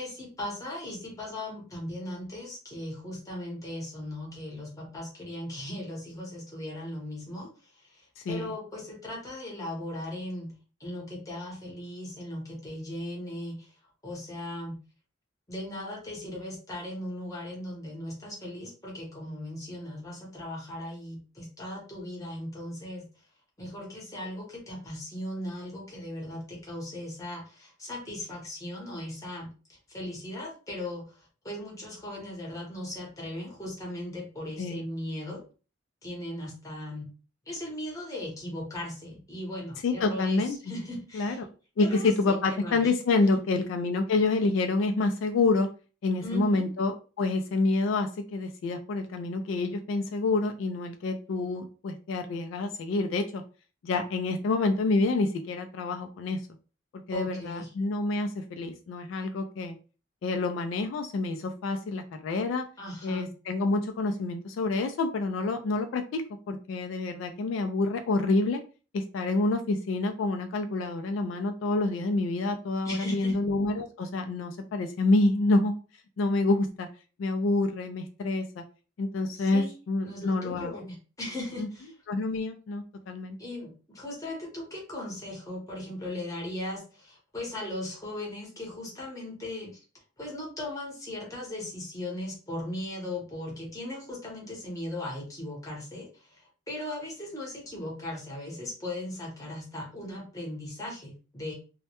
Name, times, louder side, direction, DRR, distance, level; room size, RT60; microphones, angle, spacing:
voice 1, 0.0-10.5 10.8-13.7 14.0-14.8 15.5-23.1 23.6-35.4 36.0-37.1 37.5-41.4 41.8-42.9 43.3-43.6 46.2-46.7 57.1-57.7 62.8-63.3 72.8-73.4 79.3-79.7 80.0-81.9 83.4-89.8 90.2-101.5, left 1 dB, 15° left, -2 dB, 0.8 m, -38 dB
voice 2, 39.8-40.6 41.1-41.5 41.8-45.7 46.0-53.4 53.8-56.4 57.1-59.8 60.2-62.7 63.0-68.6 68.9-75.7 76.2-76.9 77.2-78.6 79.0-80.7 81.6-81.7 82.1-83.4, left 3 dB, 75° left, 7 dB, 0.3 m, -28 dB
2.1 x 2.1 x 2.8 m, 0.35 s
head